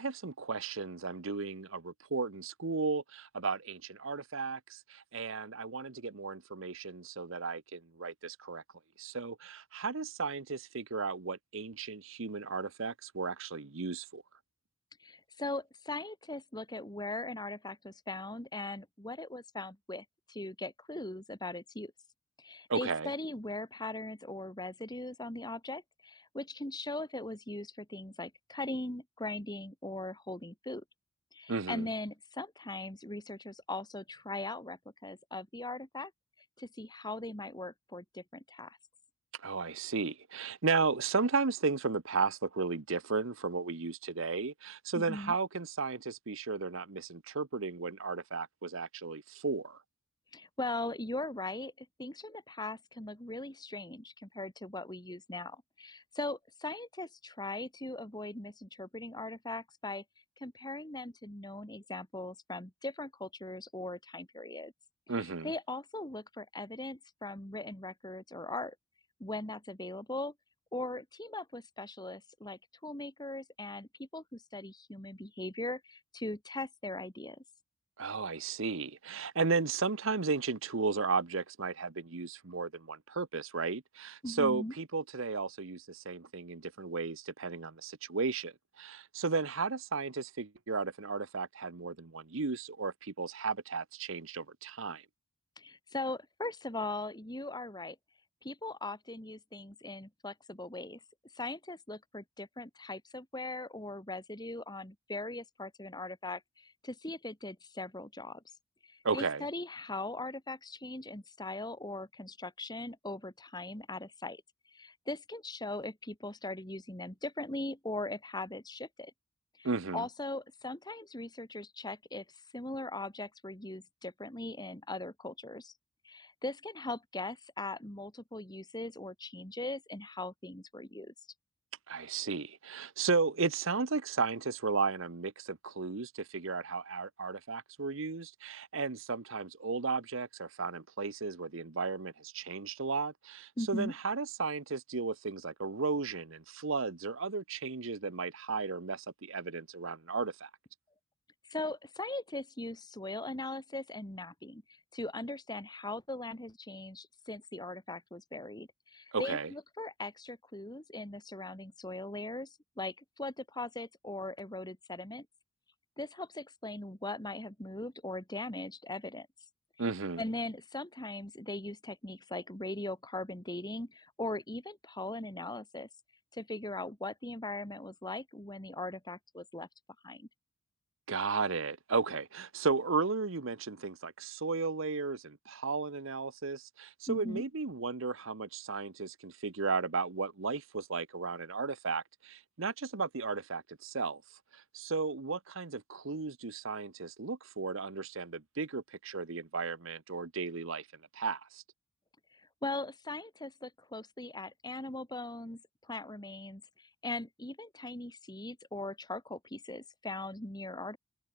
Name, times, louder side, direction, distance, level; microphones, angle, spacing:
voice 1, 0.0-8.6 9.0-14.2 22.7-23.1 31.5-31.9 39.4-49.8 65.1-65.5 78.0-95.0 109.0-109.5 119.6-120.0 131.9-150.5 159.1-159.5 169.8-170.2 181.1-194.2 194.5-200.9 201.1-201.6, right 4 dB, 60° right, 0.9 m, -34 dB
voice 2, 15.0-21.9 22.4-30.8 31.3-36.1 36.6-38.8 44.9-45.3 50.3-60.0 60.4-64.7 65.1-68.7 69.2-70.3 70.7-77.4 84.2-84.7 95.6-98.0 98.4-101.0 101.3-108.4 108.8-114.4 114.7-119.1 119.6-122.2 122.5-125.7 126.0-131.1 143.6-143.9 151.4-165.3 166.0-169.3 170.2-175.9 176.3-179.7 180.0-180.3 187.1-187.4 202.3-211.0, left 2 dB, 20° left, 2.5 m, -40 dB
head